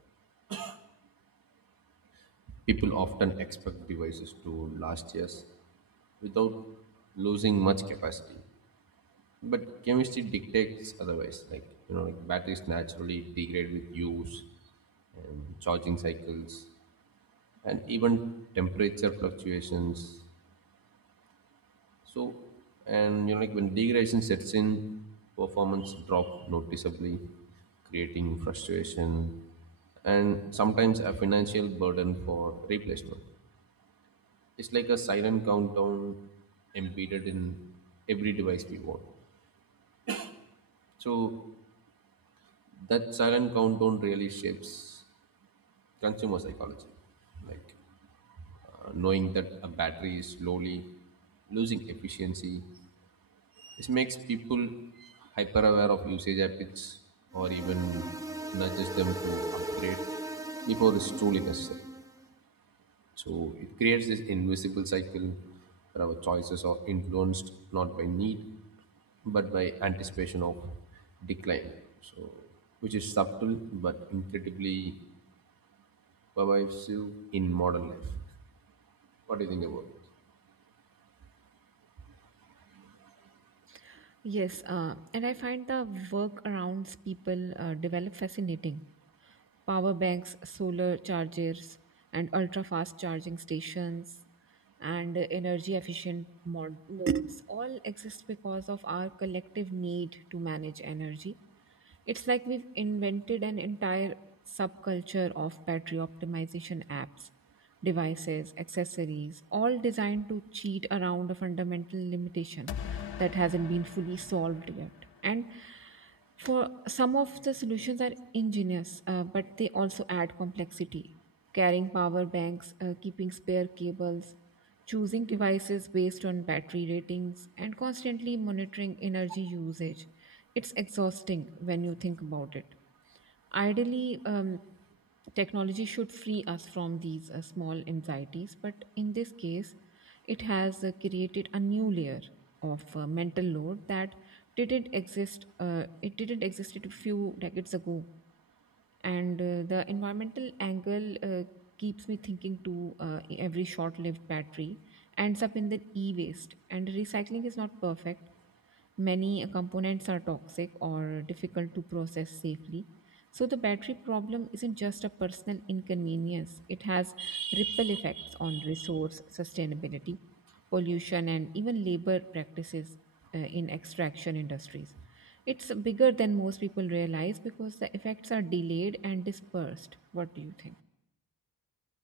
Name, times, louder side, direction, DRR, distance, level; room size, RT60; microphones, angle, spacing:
voice 1, 2.7-5.4 6.2-6.6 7.2-8.4 9.4-11.6 11.9-14.4 15.2-16.6 17.6-18.2 18.5-20.2 22.2-22.3 22.9-24.8 25.4-27.2 27.9-29.3 30.0-33.2 34.6-36.1 36.7-37.6 38.1-39.0 40.1-40.3 41.0-41.3 42.8-45.0 46.0-46.8 47.4-47.6 48.8-50.8 51.5-52.6 53.6-54.7 55.0-57.0 57.3-58.1 58.5-60.0 60.7-61.8 63.3-65.3 65.9-67.4 67.7-68.4 69.2-70.5 71.2-71.7 72.2-72.3 72.8-74.9 76.4-78.1 79.3-79.8 167.2-168.0 168.4-168.9, right 6 dB, 65° right, 7 dB, 2.5 m, -30 dB
sound 1, 57.3-62.1, right 1 dB, 10° right, 1.5 m, -37 dB
voice 2, 83.7-88.8 89.7-91.8 92.1-94.0 94.8-101.3 102.1-104.1 104.5-107.3 107.8-114.9 115.2-116.1 116.4-121.0 121.5-124.3 124.9-132.6 133.5-134.6 135.4-139.7 140.0-142.2 142.6-148.0 149.0-151.5 151.8-158.2 159.0-162.8 163.3-168.1 168.4-170.2 170.7-172.9 173.3-174.9 175.2-179.9 180.1-180.7, right 5 dB, 35° right, 15 dB, 1.1 m, -33 dB
sound 2, 112.7-115.6, left 8 dB, 85° left, 1.6 m, -41 dB
26.5 x 26.0 x 7.1 m, 0.79 s
cardioid pair, 85°, 37 cm